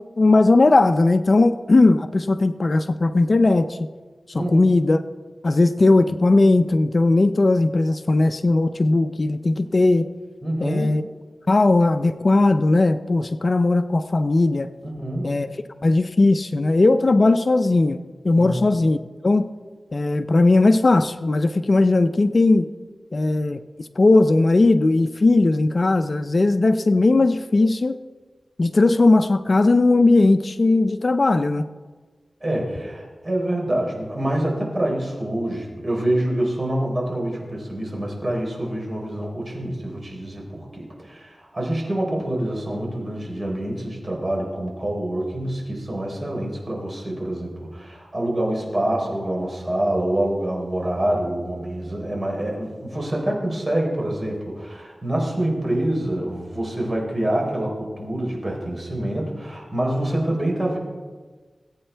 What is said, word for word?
mais onerada, né? Então, a pessoa tem que pagar sua própria internet, sua comida, às vezes ter o equipamento, então nem todas as empresas fornecem um notebook, ele tem que ter Uhum. é, carro adequado, né? Pô, se o cara mora com a família, Uhum. é, fica mais difícil, né? Eu trabalho sozinho, eu moro Uhum. sozinho, então, é, para mim é mais fácil, mas eu fico imaginando quem tem é, esposa, marido e filhos em casa, às vezes deve ser bem mais difícil de transformar sua casa num ambiente de trabalho, né? É, é verdade, mas até para isso hoje, eu vejo, eu sou não- naturalmente um pessimista, mas para isso eu vejo uma visão otimista, eu vou te dizer por quê. A gente tem uma popularização muito grande de ambientes de trabalho como coworkings, que são excelentes para você, por exemplo, alugar um espaço, alugar uma sala, ou alugar um horário, uma mesa. É, ma- é- você até consegue, por exemplo, na sua empresa, você vai criar aquela cultura de pertencimento, mas você também está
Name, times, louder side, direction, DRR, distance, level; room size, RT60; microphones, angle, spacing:
voice 1, 0.2-3.8 4.3-5.0 5.4-10.1 10.6-11.0 11.5-14.7 15.2-15.5 15.8-18.0 18.2-19.0 19.2-19.5 19.9-22.7 23.1-28.0 28.6-31.7, left 2 dB, 50° left, 10 dB, 0.5 m, -18 dB
voice 2, 4.3-4.6 10.4-10.9 14.8-15.3 18.4-18.6 32.4-60.8, right 1 dB, 35° right, -2 dB, 3.8 m, -26 dB
20.0 x 8.6 x 3.4 m, 1.4 s
wide cardioid pair, 70°, 0 cm